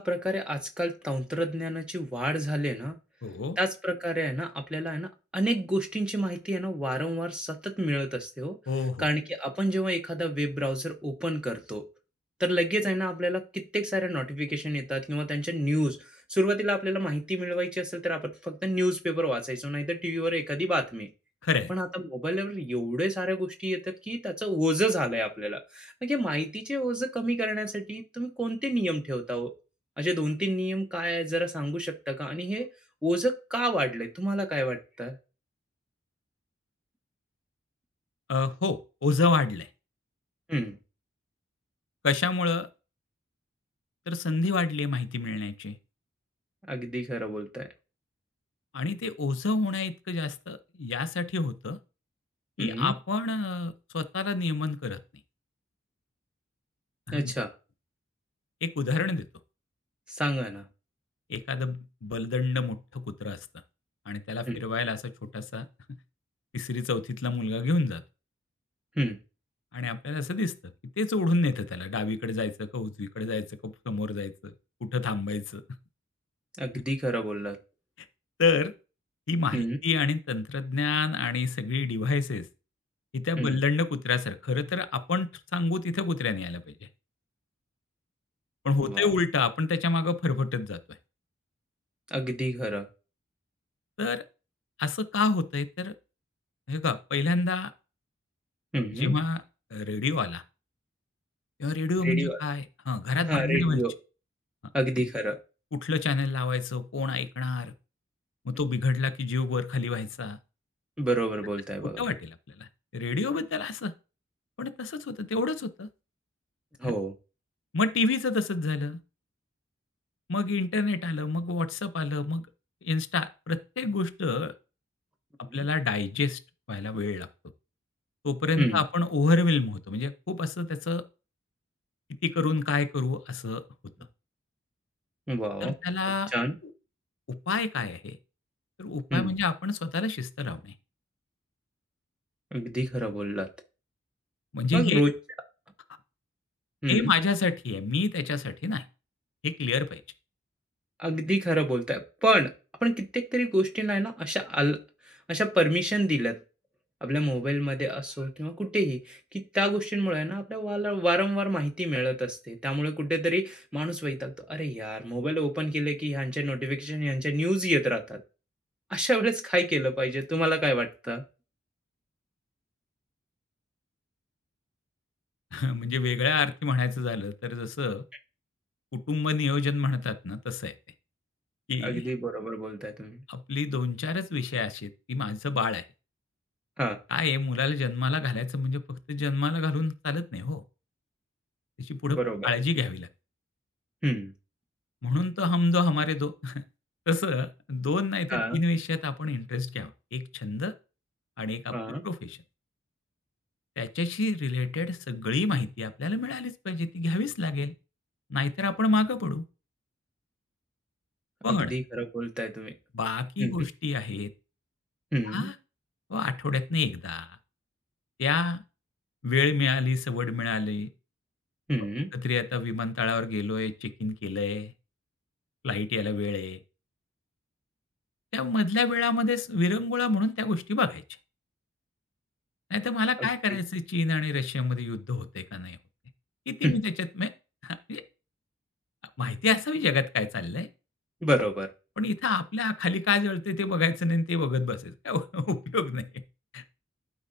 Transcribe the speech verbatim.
प्रकारे आजकाल तंत्रज्ञानाची वाढ झाली आहे ना, हो, हो. त्याच प्रकारे आहे ना, आपल्याला आहे ना, अनेक गोष्टींची माहिती आहे ना, वारंवार सतत मिळत असते हो. हो, हो. कारण की आपण जेव्हा एखादा वेब ब्राउझर ओपन करतो, तर लगेच आहे ना, आपल्याला कित्येक साऱ्या नोटिफिकेशन येतात किंवा त्यांच्या न्यूज. सुरुवातीला आपल्याला माहिती मिळवायची असेल, तर आपण फक्त न्यूजपेपर वाचायचो, नाहीतर टीव्हीवर एखादी बातमी. खरं आहे. पण आता मोबाईलवर एवढे साऱ्या गोष्टी येतात, की त्याचं ओझं झालंय आपल्याला. मग हे माहितीचे ओझं कमी करण्यासाठी तुम्ही कोणते नियम ठेवता हो? असे दोन तीन नियम काय आहेत जरा सांगू शकता का? आणि हे ओझं का वाढलंय तुम्हाला काय वाटतं? हो, ओझं वाढलंय. हं, कशामुळं? तर संधी वाढली आहे माहिती मिळण्याची अगदी खरं बोलताय. आणि ते ओझं होण्याइतकं जास्त यासाठी होतं, की हं, आपण अ, स्वतःला नियमन करत नाही. अच्छा. एक उदाहरण देतो. सांगा ना. एखादं बलदंड मोठं कुत्रं असतं आणि त्याला हं, फिरवायला असा छोटासा तिसरी चौथीतला मुलगा घेऊन जातो. हं. आणि आपल्याला असं दिसतं, की तेच ओढून नेतं त्याला. डावीकडे जायचं का उजवीकडे जायचं का समोर जायचं, कुठं थांबायचं. अगदी खरं बोललात. तर ही हं, माहिती आणि तंत्रज्ञान आणि सगळी डिव्हाइसेस ही त्या हं. बल्लंड कुत्र्यासारखं खरं तर आपण सांगू तिथं कुत्र्याने यायला पाहिजे. पण होतंय वाह! उलटं आपण त्याच्या मागे फरफटत जातोय. अगदी खरं. तर असं का होतंय? तर हे बघा पहिल्यांदा हं, जेव्हा रेडिओ आला, तेव्हा रेडिओ म्हणजे रेडिओ काय? हां, घरात हां, भानगडी रेडिओ. व्हायची. हां, अगदी खरं. कुठलं चॅनल लावायचं? कोण ऐकणार? मग तो बिघडला की जीव वर-खाली व्हायचा. बरोबर आता बोलताय खोटं बघा. वाटेल आपल्याला. रेडिओबद्दल असं. पण तसंच होतं, तेवढंच होतं. हो. मग टीव्हीचं तसंच झालं. मग इंटरनेट आलं, मग WhatsApp आलं, मग Insta. प्रत्येक गोष्ट आपल्याला डायजेस्ट व्हायला वेळ लागतो. तोपर्यंत हं, आपण ओव्हरवेल्म होतो. म्हणजे खूप असं त्याचं किती करून काय करू असं होतं. तर वॉव! त्याला खूप छान. उपाय काय आहे? तर उपाय हं, म्हणजे आपण स्वतःला शिस्त लावणे. अगदी खरं बोललात. म्हणजे मग हे रोजच्या हे हं. माझ्यासाठी आहे, मी त्याच्यासाठी नाही. हे क्लिअर पाहिजे. अगदी खरं बोलताय. पण आपण कित्येक तरी गोष्टींना आहे ना, अशा आल अशा परमिशन दिल्यात, आपल्या मोबाईलमध्ये असो किंवा कुठेही, की त्या गोष्टींमुळे आहे ना, आपल्याला वारंवार माहिती मिळत असते. त्यामुळे कुठेतरी माणूस वैतागतो. "अरे यार, मोबाईल ओपन केले की ह्यांचे नोटिफिकेशन, ह्यांच्या न्यूज येत राहतात." अशा वेळेस काय केलं पाहिजे? तुम्हाला काय वाटतं? म्हणजे वेगळ्या अर्थी म्हणायचं झालं तर जसं कुटुंब नियोजन म्हणतात ना, तसं आहे ते. की अगदी बरोबर बोलताय तुम्ही. आपली दोन ते चारच विषय असे आहेत, की माझं बाळ आहे. हां, काय आहे मुलाला जन्माला घालायचं म्हणजे फक्त जन्माला घालून चालत नाही हो. त्याची पुढं बरोबर. काळजी घ्यावी लागते. हं. म्हणून तो हम दो हमारे दो. तसं दोन नाही तर हां, तीन विषयात आपण इंटरेस्ट घ्यावा. एक छंद आणि एक आपलं हां. प्रोफेशन. त्याच्याशी रिलेटेड सगळी माहिती आपल्याला मिळालीच पाहिजे. ती घ्यावीच लागेल. नाहीतर आपण मागे पडू. पण अगदी खरं बोलताय तुम्ही. बाकी हं, गोष्टी आहेत, त्या हं. हो आठवड्यातनं एकदा. त्या वेळ मिळाली, सवड मिळाली. हं. कुठेतरी आता विमानतळावर गेलोय, चेक इन केलंय, फ्लाइट यायला वेळ आहे. त्या मधल्या वेळामध्येच विरंगुळा म्हणून त्या गोष्टी बघायच्या. नाहीतर मला काय अगदी. करायचंय चीन आणि रशियामध्ये युद्ध होतंय का नाही होतंय? किती हं. मी त्याच्यात म्हणजे हां, म्हणजे माहिती असावी जगात काय चाललंय. बरोबर. पण इथं आपल्या खाली काय जळतंय ते बघायचं नाही आणि ते बघत बसायचं. काय उपयोग नाही.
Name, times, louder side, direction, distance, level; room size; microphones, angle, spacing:
voice 1, 0.0-3.0 3.6-8.6 9.0-11.8 12.4-16.0 16.3-21.1 21.7-29.5 30.0-32.7 33.0-35.2 40.5-40.8 46.7-47.7 52.6-52.9 57.1-57.5 60.1-60.7 64.5-64.6 69.0-69.2 76.6-77.6 79.5-79.8 83.4-83.6 88.8-89.1 92.1-92.9 98.7-99.2 102.0-102.4 103.3-103.9 104.7-105.4 111.0-112.0 116.8-117.1 125.5-125.6 128.6-128.8 135.3-135.7 136.3-136.6 139.1-139.3 142.5-143.5 144.7-145.1 146.8-147.1 151.0-152.5 152.8-154.8 155.0-156.4 157.0-168.2 168.9-171.2 181.8-183.2 186.8-187.0 192.2-192.5 194.0-194.3 198.3-198.6 201.7-202.0 211.6-212.7 213.4-213.7 215.1-215.5 221.7-222.1 236.6-236.7 241.2-241.7, equal, 5° right, 0.8 m, -29 dB
voice 2, 3.2-3.6 8.7-9.1 21.4-21.7 38.3-39.7 42.0-42.7 44.1-45.8 48.7-51.8 52.6-55.0 57.1-57.3 58.6-59.2 61.3-63.4 64.1-65.7 66.5-68.0 69.7-70.6 70.8-74.5 74.8-75.6 78.4-78.7 79.3-82.5 83.1-86.8 88.6-90.8 94.0-94.2 94.8-95.9 96.7-97.7 98.8-99.4 99.7-100.4 101.6-103.8 105.7-107.7 108.4-110.4 111.8-112.7 112.9-113.9 114.6-115.9 116.8-116.9 117.7-119.0 120.3-122.5 122.8-124.5 125.4-126.4 126.7-127.3 128.2-131.0 132.2-133.6 135.6-136.3 136.6-136.7 137.3-138.2 138.8-140.7 144.5-145.0 146.9-148.8 149.4-150.0 175.5-178.0 178.9-180.7 181.7-182.0 183.3-185.8 187.1-190.6 191.8-193.1 195.0-196.6 197.1-200.7 201.4-202.4 203.8-207.7 208.3-209.4 211.4-211.7 212.9-214.3 215.3-215.6 216.1-217.4 218.2-218.6 219.2-220.9 222.1-224.7 225.6-226.6 228.3-231.0 232.7-235.8 236.5-237.3 237.6-238.0 239.2-240.7 242.0-246.2 246.5-246.6, left 4 dB, 75° left, 0.6 m, -28 dB
12.0 x 4.8 x 2.7 m
head